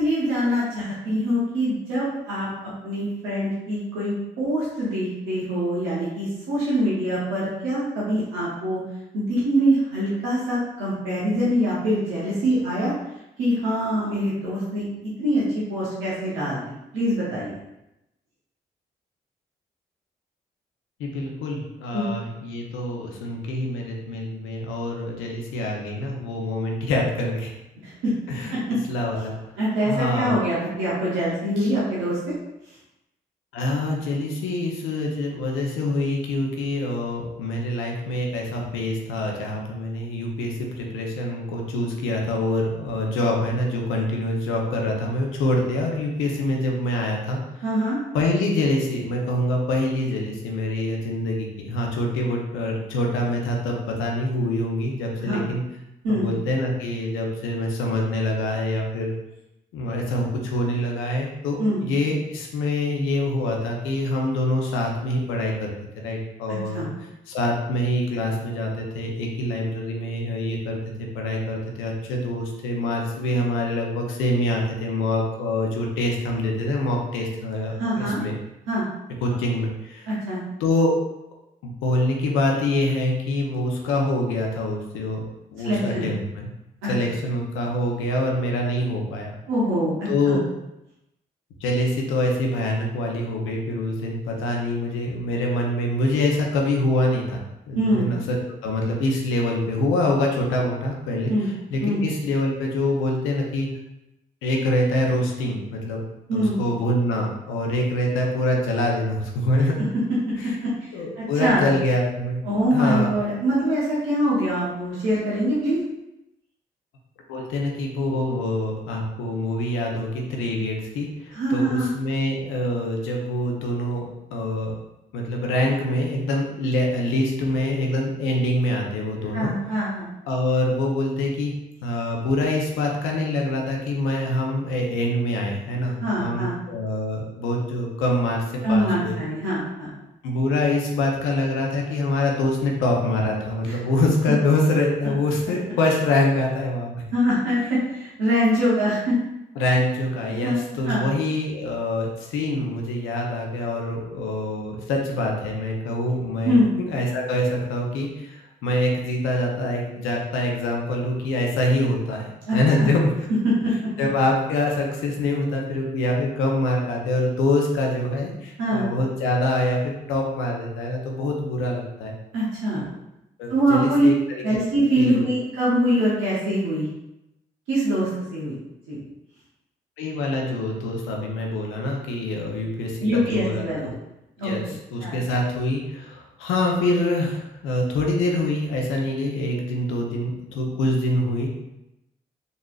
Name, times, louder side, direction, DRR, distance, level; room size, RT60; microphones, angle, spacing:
voice 1, 0.0-2.5 2.8-8.8 9.1-12.9 13.4-14.8 15.2-16.6 16.9-17.5 21.9-22.0 27.8-28.1 28.5-28.8 29.6-32.2 47.6-48.0 55.2-55.4 56.0-56.3 61.6-61.8 66.7-66.9 77.8-78.2 78.7-78.8 80.1-80.4 85.6-86.1 86.8-86.9 89.5-90.4 97.7-98.0 101.3-101.5 101.8-102.0 106.3-106.6 109.8-109.9 110.4-111.7 112.4-115.8 121.3-121.9 129.3-130.1 136.0-136.5 138.6-140.0 143.7-143.8 147.1-149.2 150.4-151.1 156.4-156.7 162.5-162.9 163.4-163.7 168.6-168.8 172.3-172.8 173.5-174.1 174.4-176.8 177.7-178.5 178.9-179.0 183.0-183.9 184.4-184.7 185.0-185.2, equal, 85° right, -7 dB, 0.9 m, -24 dB
voice 2, 21.0-27.5 28.3-28.6 28.9-29.3 29.8-30.4 33.5-47.6 48.1-55.6 56.1-59.1 59.7-65.7 66.0-66.9 67.3-78.4 79.2-80.1 80.6-80.9 81.6-85.3 85.5-86.5 86.8-89.3 90.1-90.4 91.6-98.4 98.6-103.7 104.4-106.0 106.3-109.8 110.4-110.6 110.9-112.4 112.7-113.1 117.3-124.7 125.1-129.5 130.3-131.5 131.8-139.2 140.2-147.0 149.6-163.1 164.0-172.1 172.7-172.8 173.4-174.4 175.0-175.2 180.0-183.9 184.4-184.6 184.9-191.5, left 1 dB, 85° left, 0 dB, 0.6 m, -25 dB
3.8 x 3.0 x 2.3 m, 0.89 s
hypercardioid pair, 40°, 20 cm